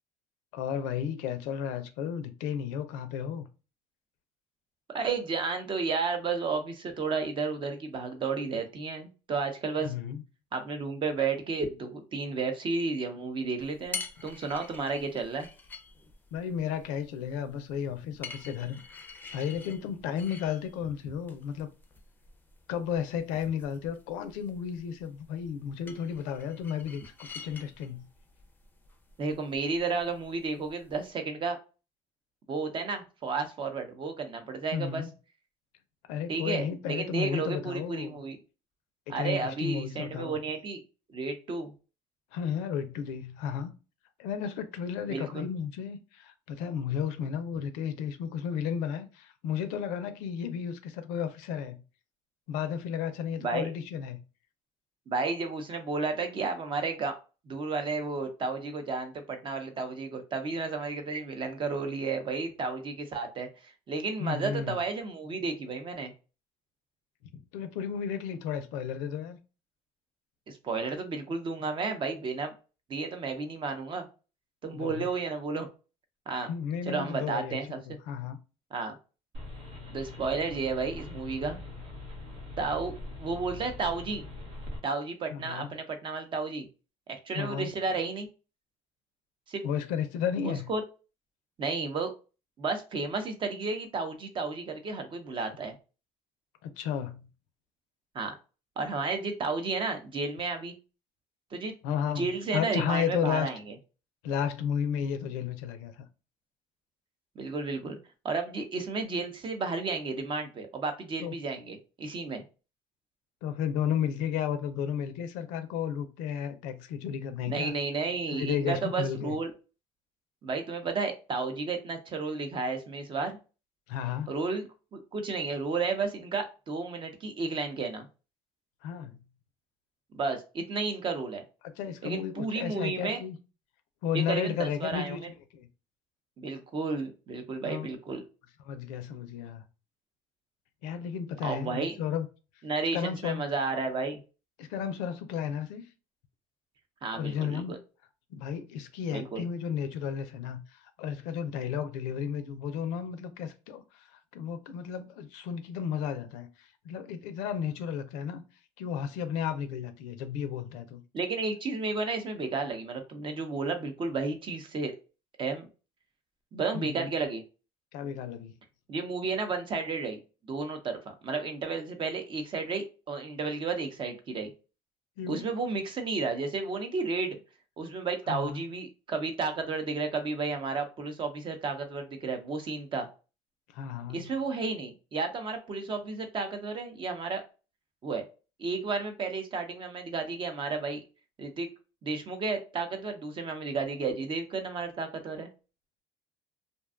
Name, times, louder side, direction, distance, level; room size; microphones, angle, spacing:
voice 1, 0.5-3.5 9.8-10.2 16.3-18.8 19.3-21.7 22.7-28.1 34.7-35.1 36.1-38.2 39.1-40.4 42.3-43.7 44.2-51.8 52.5-54.2 64.2-64.8 67.5-69.4 74.7-75.1 76.5-78.4 85.3-85.7 87.3-87.7 89.6-90.7 96.6-97.3 101.8-102.3 102.5-103.5 104.2-106.1 111.2-111.3 113.4-117.7 118.3-119.4 123.9-124.3 128.8-129.2 131.6-133.4 134.0-135.3 135.5-135.7 137.6-137.9 138.7-139.6 140.8-142.3 142.9-143.4 144.6-145.9 147.1-147.8 148.3-158.4 158.8-161.0 166.7-167.1 167.9-168.5 175.2-175.5 178.3-178.6 183.7-184.3, left 8 dB, 90° left, 0.4 m, -33 dB
voice 2, 4.9-10.0 10.5-15.5 29.2-31.6 32.5-35.0 36.3-38.4 39.1-40.8 41.1-41.7 45.1-45.5 53.4-53.7 55.1-57.2 57.5-66.1 70.5-72.5 72.9-74.1 74.6-75.7 76.3-76.5 76.9-77.8 78.7-79.0 79.9-81.6 82.6-84.3 84.8-86.7 87.1-88.3 89.5-89.6 90.4-90.8 91.6-92.1 92.6-95.7 98.1-98.3 98.8-100.7 101.5-101.7 102.2-103.6 107.4-108.0 108.2-112.4 117.4-119.5 120.4-123.3 124.3-124.7 124.9-128.1 130.1-131.4 132.0-133.2 134.1-135.2 136.4-138.2 141.4-142.0 142.6-144.2 147.0-147.8 149.1-149.4 161.1-164.9 165.4-165.7 166.5-167.4 168.9-170.2 170.5-174.5 175.3-177.4 177.8-183.1 184.1-187.4 188.0-188.2 188.6-191.0 191.4-191.7 192.0-195.5, right 4 dB, 40° right, 0.6 m, -32 dB
sound 1, 13.6-31.1, left 5 dB, 15° left, 0.5 m, -47 dB
sound 2, 79.3-84.8, left 2 dB, 85° right, 0.9 m, -42 dB
2.5 x 2.2 x 2.3 m
supercardioid pair, 95°, 13 cm